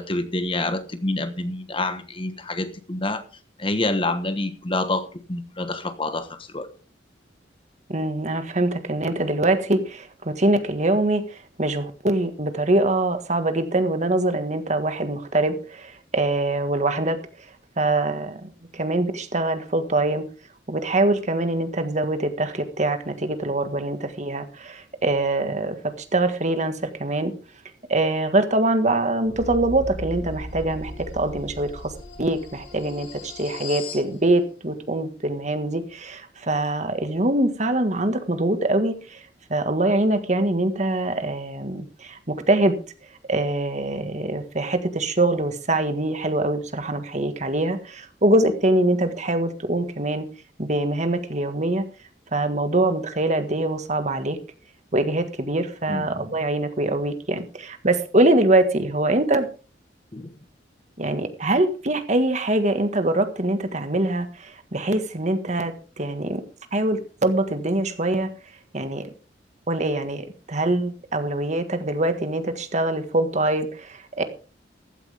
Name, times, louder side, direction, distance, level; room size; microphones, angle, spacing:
voice 1, 0.0-3.2 3.6-6.7 55.9-56.0 60.1-60.3, left 2 dB, 30° left, 1.2 m, -27 dB
voice 2, 7.9-17.2 17.8-20.2 20.7-27.3 27.9-31.9 32.2-39.2 39.5-42.7 43.3-50.2 50.6-51.8 52.3-54.4 54.9-59.5 61.0-66.4 66.7-68.3 68.7-69.1 69.7-74.2, right 2 dB, 40° right, 1.6 m, -23 dB
sound 1, 29.2-34.1, left 2 dB, 85° left, 7.4 m, -37 dB
15.0 x 13.0 x 3.5 m
head